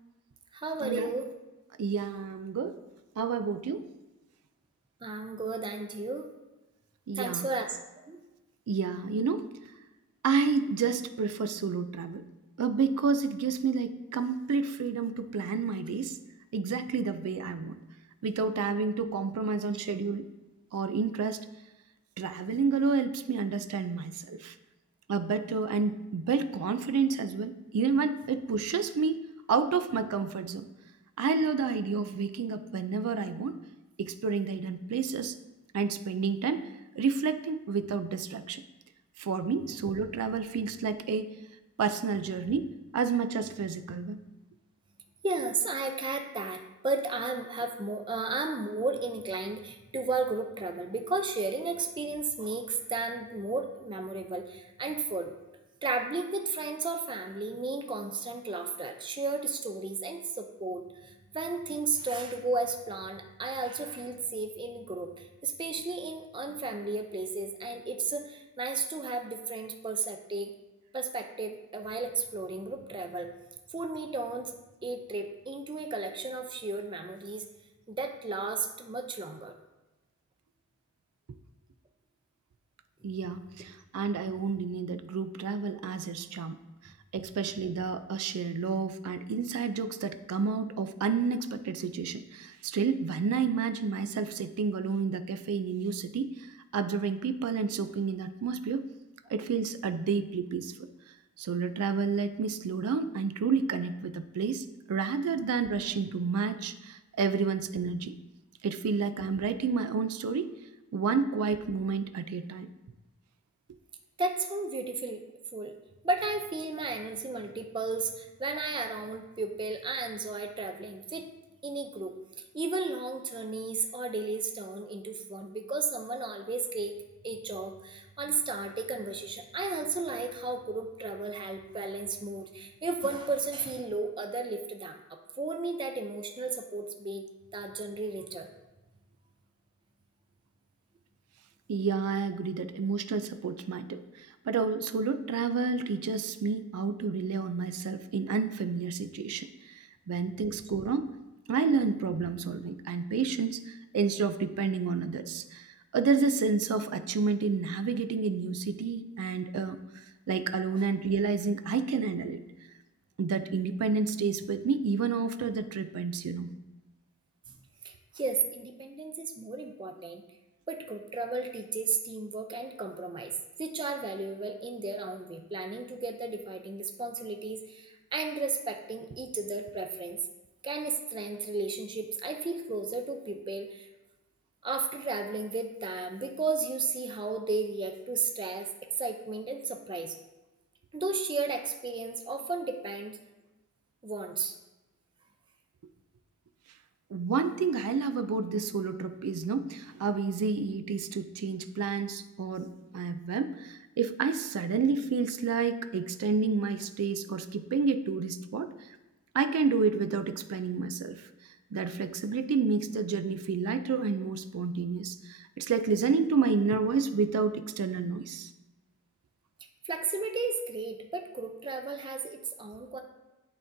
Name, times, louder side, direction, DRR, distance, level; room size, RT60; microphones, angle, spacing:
voice 1, 0.5-1.3 5.0-6.3 7.2-7.8 8.1-8.2 45.2-55.3 55.8-70.5 70.9-73.3 73.7-74.5 74.8-77.5 77.9-79.5 114.2-115.2 115.5-115.7 116.0-121.3 121.6-122.1 122.5-126.9 127.2-137.2 137.5-138.5 167.8-170.2 170.7-173.3 173.6-180.2 180.6-183.9 184.6-188.7 189.0-190.2 190.9-193.2 194.0-194.5 219.8-223.0, right 3 dB, 20° right, 5 dB, 0.5 m, -34 dB
voice 2, 1.8-2.8 3.2-3.8 7.1-7.5 8.7-9.5 10.2-12.3 12.6-16.2 16.5-17.7 18.2-20.3 20.7-21.5 22.2-24.5 25.1-29.2 29.5-30.7 31.2-33.6 34.0-35.3 35.7-36.7 36.9-38.6 39.2-41.4 41.8-44.2 83.0-86.6 87.1-96.5 96.7-98.8 99.3-100.8 101.4-108.1 108.6-110.5 110.9-112.7 141.7-149.8 150.1-151.1 151.5-162.4 163.2-166.5 197.1-208.7 209.3-211.3 211.7-218.5, right 5 dB, 80° right, 11 dB, 0.4 m, -30 dB
11.0 x 3.7 x 2.6 m, 1.1 s
head